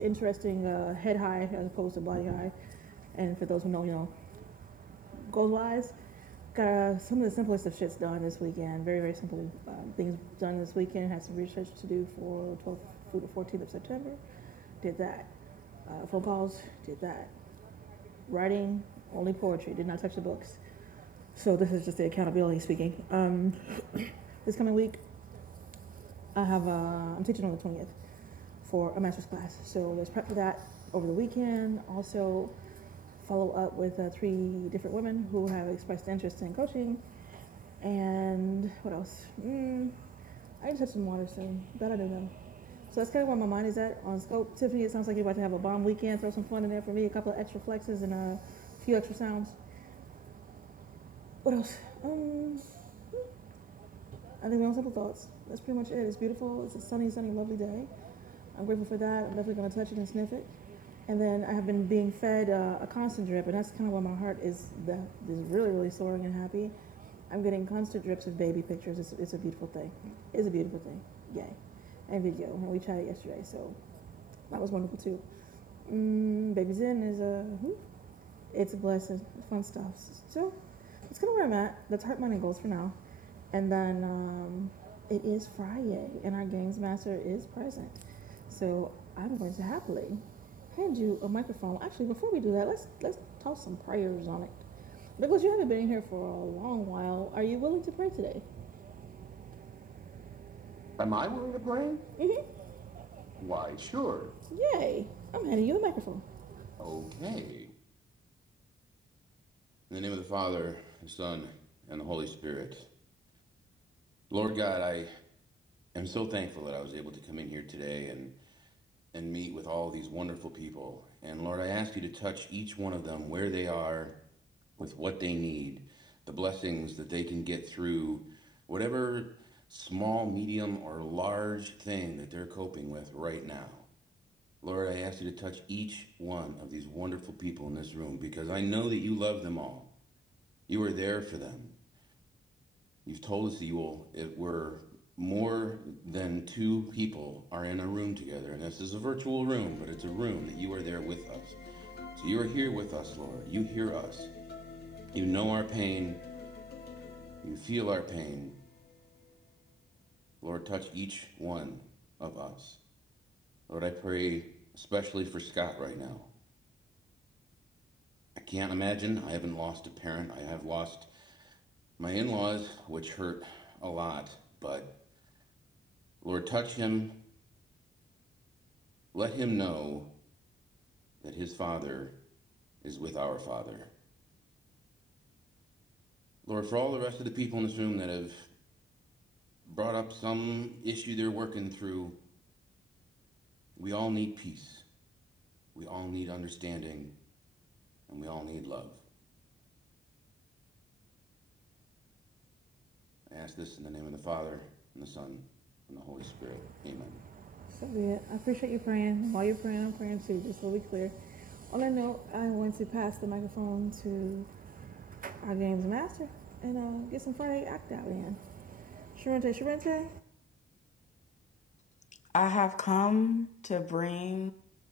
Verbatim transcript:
interesting uh, head high as opposed to body high. And for those who know, you know, goals wise, got uh, some of the simplest of shits done this weekend. Very, very simple uh, things done this weekend. Had some research to do for twelfth through the fourteenth of September. Did that. Uh, phone calls, did that. Writing, only poetry, did not touch the books. So this is just the accountability speaking. Um, this coming week, I have, uh, I'm teaching on the twentieth for a master's class. So there's prep for that over the weekend. Also follow up with uh, three different women who have expressed interest in coaching. And what else? Mm, I need to touch some water soon. That I do know. So that's kind of where my mind is at on scope. Tiffany, it sounds like you're about to have a bomb weekend. Throw some fun in there for me. A couple of extra flexes and a few extra sounds. What else? Um, I think we have simple thoughts. That's pretty much it. It's beautiful. It's a sunny, sunny, lovely day. I'm grateful for that. I'm definitely going to touch it and sniff it. And then I have been being fed uh, a constant drip, and that's kind of where my heart is, that is really, really soaring and happy. I'm getting constant drips of baby pictures. It's, it's a beautiful thing. It's a beautiful thing. Yay. And video, and we chatted yesterday, so that was wonderful too. Mm, Baby Zen is a, it's a blessing, fun stuff. So that's kind of where I'm at. That's heart, mind, and goals for now. And then um, it is Friday, and our games master is present. So I'm going to happily hand you a microphone. Actually, before we do that, let's let's toss some prayers on it. Because you haven't been here for a long while. Are you willing to pray today? Am I willing to pray? Mm-hmm. Why, sure. Yay. I'm handing you the microphone. Okay. In the name of the Father, the Son, and the Holy Spirit. Lord God, I am so thankful that I was able to come in here today and and meet with all these wonderful people. And Lord, I ask you to touch each one of them where they are with what they need, the blessings that they can get through whatever small, medium, or large thing that they're coping with right now. Lord, I ask you to touch each one of these wonderful people in this room, because I know that you love them all. You are there for them. You've told us that you will, it were more than two people are in a room together, and this is a virtual room, but it's a room that you are there with us. So you are here with us, Lord. You hear us. You know our pain. You feel our pain. Lord, touch each one of us. Lord, I pray especially for Scott right now. I can't imagine. I haven't lost a parent. I have lost my in-laws, which hurt a lot. But, Lord, touch him. Let him know that his Father is with our Father. Lord, for all the rest of the people in this room that have brought up some issue they're working through, we all need peace. We all need understanding, and we all need love. I ask this in the name of the Father, and the Son, and the Holy Spirit. Amen. So be it. I appreciate you praying. While you're praying, I'm praying too, just so we clear. On that note, I'm going to pass the microphone to our games master and uh, get some Friday act out in. Sharente, Sharente. I have come to bring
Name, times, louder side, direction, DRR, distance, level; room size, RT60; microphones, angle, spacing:
voice 1, 0.0-101.0 102.1-103.5 104.5-107.4 206.2-220.2, right 7 dB, 45° right, 12 dB, 0.5 m, -34 dB
voice 2, 101.0-102.0 103.4-104.3 106.8-107.7 109.9-111.5 111.9-112.9 114.3-115.2 115.9-118.3 119.1-124.1 124.8-129.3 129.5-133.8 134.6-139.8 140.7-141.7 143.1-144.8 145.2-151.9 152.2-154.3 155.1-156.2 157.4-158.5 160.4-161.8 162.2-162.8 163.7-164.4 164.7-166.2 168.5-171.6 172.0-174.8 176.2-177.1 179.1-180.0 181.2-182.1 182.8-183.9 186.5-188.5 189.6-192.1 193.8-194.8 195.8-197.1 198.1-198.9 203.3-204.7 204.9-205.4 205.9-207.2, right 2 dB, 20° right, 6 dB, 1.6 m, -36 dB
sound 1, 149.6-159.7, left 4 dB, 55° left, 2.1 m, -48 dB
voice 3, 222.3-224.5, left 5 dB, 35° left, 12 dB, 0.6 m, -29 dB
21.0 x 9.4 x 6.5 m, 0.73 s
wide cardioid pair, 135°, 20 cm